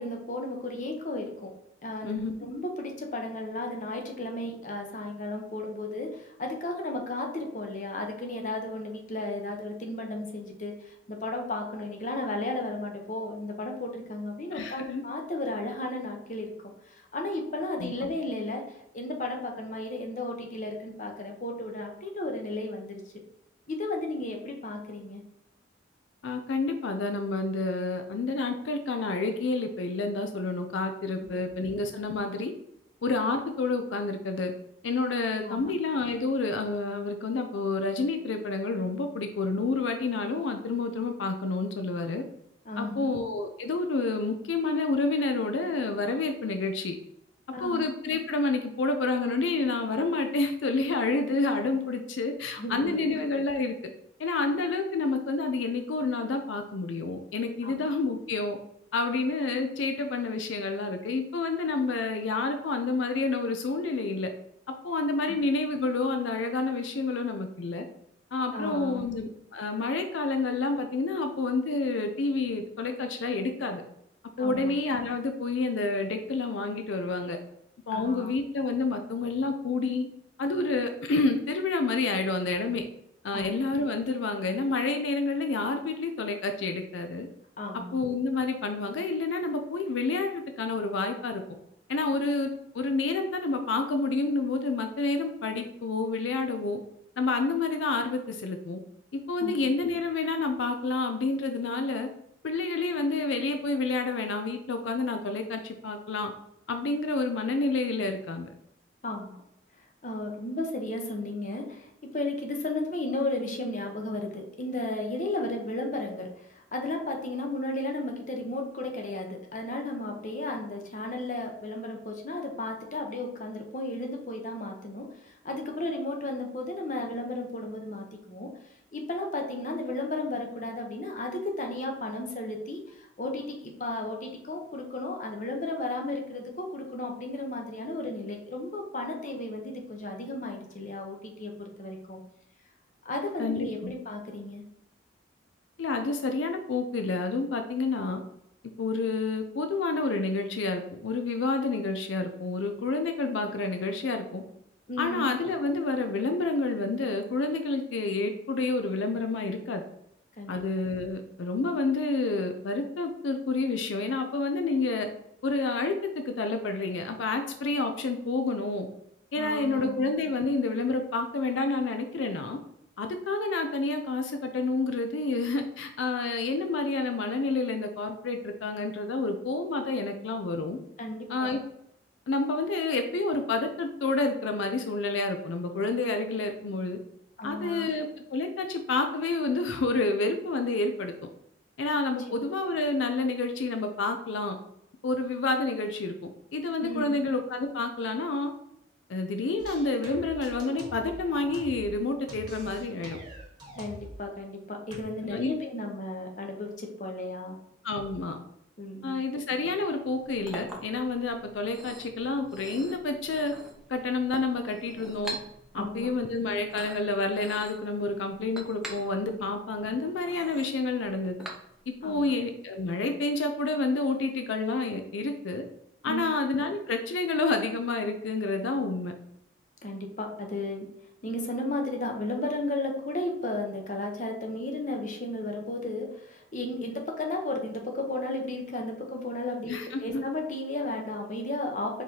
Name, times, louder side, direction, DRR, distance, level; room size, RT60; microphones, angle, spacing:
voice 1, 0.0-1.5 1.8-16.5 16.9-23.0 23.7-25.2 31.3-31.5 35.4-35.7 42.6-43.1 47.5-47.8 52.5-53.2 57.6-57.7 65.3-65.4 68.5-69.1 74.4-74.7 77.9-78.3 83.3-83.5 87.6-87.9 99.4-99.6 109.0-109.4 110.0-128.5 128.9-142.2 143.0-144.6 154.9-155.3 160.4-160.6 169.4-170.1 181.0-181.5 187.4-187.9 192.3-192.4 196.8-197.2 203.8-207.6 208.8-209.1 215.8-216.1 222.0-222.2 226.1-226.2 229.8-230.9 231.2-242.0, left 2 dB, 40° left, 2 dB, 0.8 m, -34 dB
voice 2, 2.0-2.3 14.5-15.0 17.8-17.9 26.2-32.5 33.0-34.5 34.8-42.2 42.8-46.9 47.6-53.7 54.2-58.6 58.9-64.3 64.8-67.9 68.3-73.8 74.4-77.4 77.9-80.1 80.4-82.8 83.2-87.3 87.7-91.4 91.9-96.8 97.2-98.8 99.1-102.1 102.4-106.3 106.7-108.5 143.4-143.9 145.8-148.2 148.8-154.4 155.0-159.8 160.5-165.1 165.4-168.9 169.3-172.6 173.0-180.8 181.3-181.6 182.3-187.0 187.4-191.1 191.8-194.6 195.0-196.1 196.5-198.5 199.1-203.2 205.2-205.5 207.8-208.4 209.0-213.5 213.9-215.4 215.7-221.4 221.9-225.6 226.0-229.1 239.7-240.2, left 3 dB, 85° left, 6 dB, 0.4 m, -29 dB
sound 1, 199.6-202.0 202.3-204.2 204.9-205.0, right 1 dB, 25° right, 1.2 m, -44 dB
Chink clink, 210.0-222.1, equal, 5° right, 0.6 m, -45 dB
4.6 x 3.9 x 2.8 m, 0.79 s
head